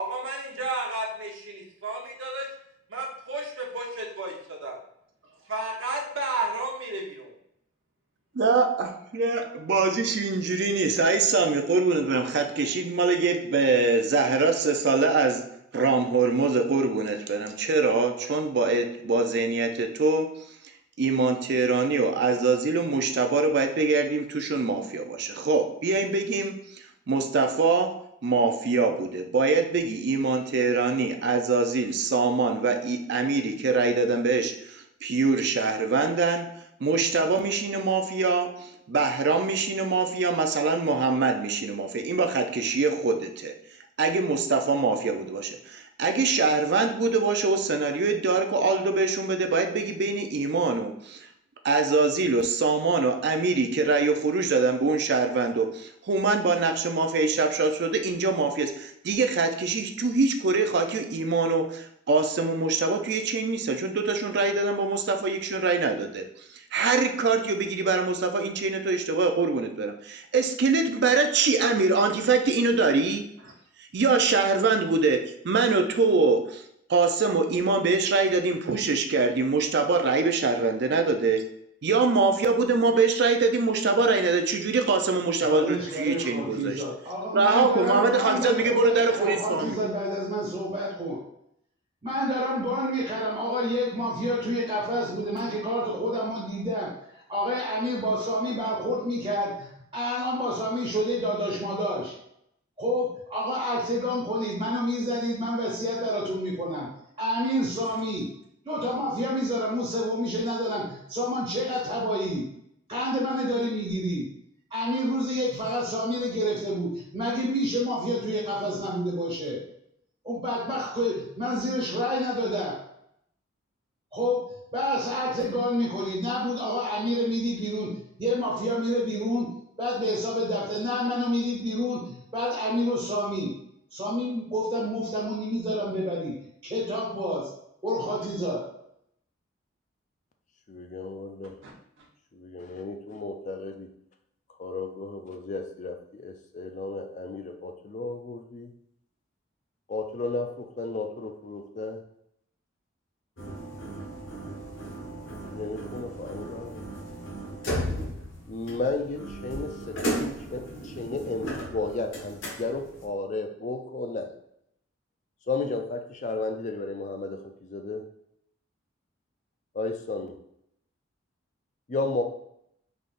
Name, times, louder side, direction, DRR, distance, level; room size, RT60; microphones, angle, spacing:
voice 1, 0.0-2.5 2.9-4.8 5.5-7.4 73.4-73.5 107.9-108.0 141.6-142.0, right 2 dB, 80° right, -1 dB, 0.9 m, -32 dB
voice 2, 8.4-15.4 15.7-20.3 21.0-26.6 27.1-27.9 28.2-36.5 36.8-43.5 44.0-51.2 51.6-66.2 66.7-73.2 73.9-76.6 76.9-81.4 81.8-86.8 87.3-89.8, right 4 dB, 60° right, 6 dB, 0.5 m, -24 dB
voice 3, 85.4-91.2 92.0-96.9 97.3-102.1 102.8-106.9 107.2-108.3 108.6-112.4 112.9-114.2 114.7-119.6 120.2-122.8 124.1-124.5 124.7-129.5 129.8-133.5 133.9-136.3 136.6-137.5 137.8-138.6, equal, 25° right, -6 dB, 1.3 m, -28 dB
voice 4, 140.7-141.5 142.3-143.9 144.6-148.7 149.9-152.0 155.5-156.8 158.5-164.3 165.5-168.0 169.7-170.3 171.9-172.2, left 3 dB, 40° left, 5 dB, 0.4 m, -33 dB
sound 1, 153.4-163.1, right 1 dB, 85° left, 1.1 m, -35 dB
3.9 x 3.4 x 2.5 m, 0.73 s
head